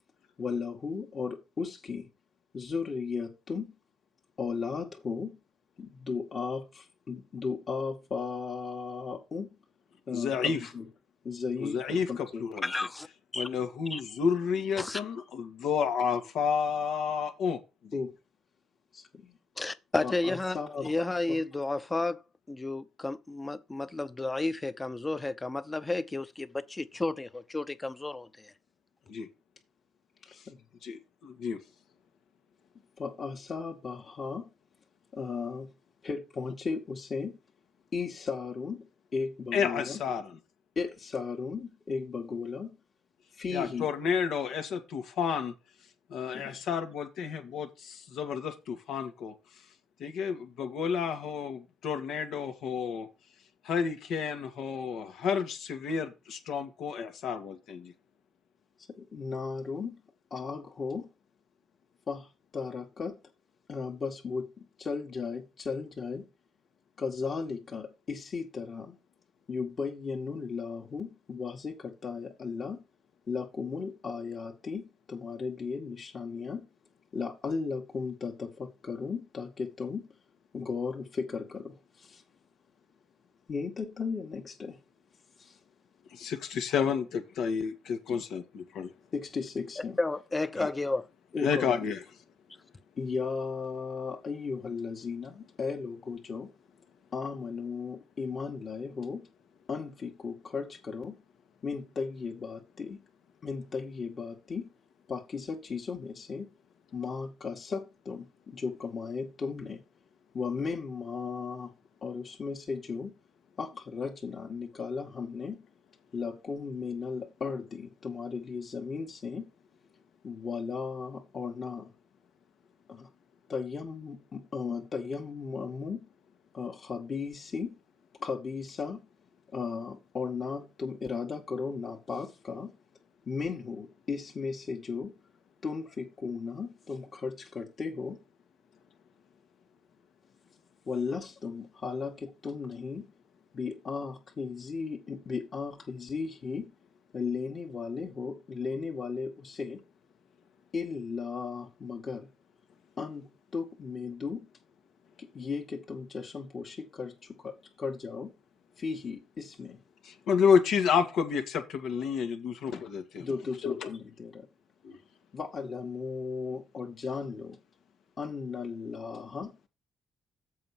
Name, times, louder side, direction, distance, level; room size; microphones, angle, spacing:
voice 1, 0.4-2.1 2.5-3.8 4.4-5.4 5.8-9.6 10.1-10.9 11.2-12.4 17.9-18.2 18.9-19.4 20.0-20.9 21.3-21.4 30.2-30.6 33.0-34.5 35.1-35.7 36.0-37.4 37.9-40.0 40.8-42.8 43.3-43.9 46.3-46.7 58.9-60.0 60.3-61.1 62.1-63.2 63.7-66.3 67.0-69.0 69.5-72.8 73.3-76.7 77.1-80.1 80.5-82.2 83.5-84.8 85.4-85.6 89.1-90.0 91.3-91.7 93.0-96.5 97.1-99.3 99.7-101.2 101.6-103.0 103.4-104.7 105.1-106.5 106.9-109.8 110.3-111.7 112.0-113.2 113.6-115.7 116.1-119.5 120.2-121.9 122.9-123.1 123.5-126.1 126.5-127.8 128.2-129.1 129.5-132.8 133.3-135.2 135.6-138.2 140.9-143.1 143.5-146.7 147.1-149.8 150.7-152.3 153.0-154.5 155.2-158.3 158.8-159.8 163.2-164.5 165.3-167.6 168.2-169.7, left 5 dB, 45° left, 1.9 m, -36 dB
voice 2, 10.1-10.6 11.6-12.7 13.4-17.6 29.1-29.3 30.8-31.6 39.5-40.3 43.5-45.5 46.1-49.3 50.0-53.1 53.7-57.9 86.2-88.9 90.6-90.7 91.4-92.0 160.1-163.3 163.6-163.9 164.8-165.0, left 6 dB, 75° left, 1.8 m, -30 dB
voice 3, 12.6-13.1 13.3-13.5 13.9-14.0 14.8-15.0 19.6-20.6 20.8-22.2 22.5-28.5 90.0-91.1, left 2 dB, 20° left, 0.8 m, -32 dB
7.6 x 4.8 x 7.3 m
cardioid pair, 90°, 0 cm